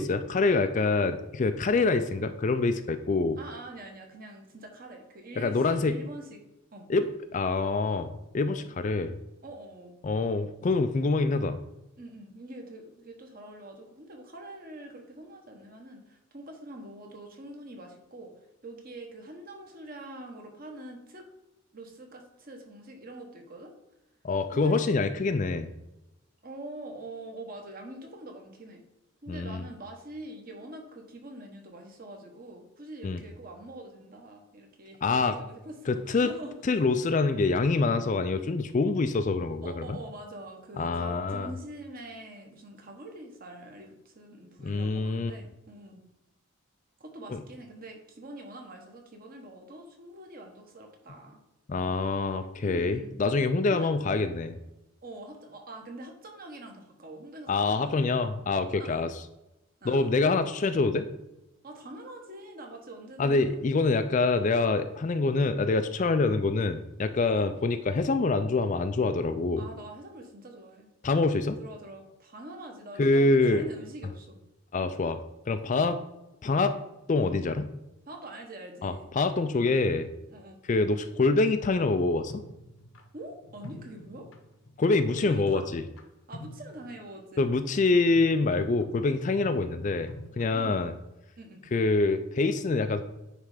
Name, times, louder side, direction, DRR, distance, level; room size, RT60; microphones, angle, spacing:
voice 1, 0.0-3.4 5.4-6.0 6.9-9.1 10.0-11.6 24.2-25.7 29.3-29.6 33.0-33.2 35.0-35.3 35.9-36.3 36.6-40.0 40.8-41.5 44.6-45.3 47.3-47.4 51.7-54.6 57.5-59.1 59.9-61.1 63.2-69.6 71.0-71.6 73.0-73.6 74.7-75.2 75.5-76.0 76.4-76.7 77.1-77.7 78.8-80.1 80.7-82.3 84.8-85.8 87.4-90.1 90.4-90.9 91.7-93.0, left 3 dB, 35° left, 10 dB, 0.3 m, -25 dB
voice 2, 3.4-6.3 6.7-6.9 8.5-8.8 9.4-9.9 12.0-18.3 18.6-21.2 21.7-23.7 24.5-25.0 26.4-28.8 29.2-36.5 39.6-46.0 47.0-51.4 52.6-53.1 53.7-53.9 55.0-58.1 58.8-59.1 59.8-60.2 61.6-63.6 67.3-67.5 69.6-70.9 71.6-74.4 78.1-79.1 79.7-79.8 80.3-80.6 83.1-84.3 85.1-85.7 86.3-87.4 90.5-90.9 91.4-91.6, right 1 dB, 40° right, 2 dB, 1.2 m, -44 dB
sound 1, 82.3-86.0 86.3-90.8, left 1 dB, 65° left, 0.8 m, -47 dB
9.4 x 3.3 x 4.9 m, 0.94 s
head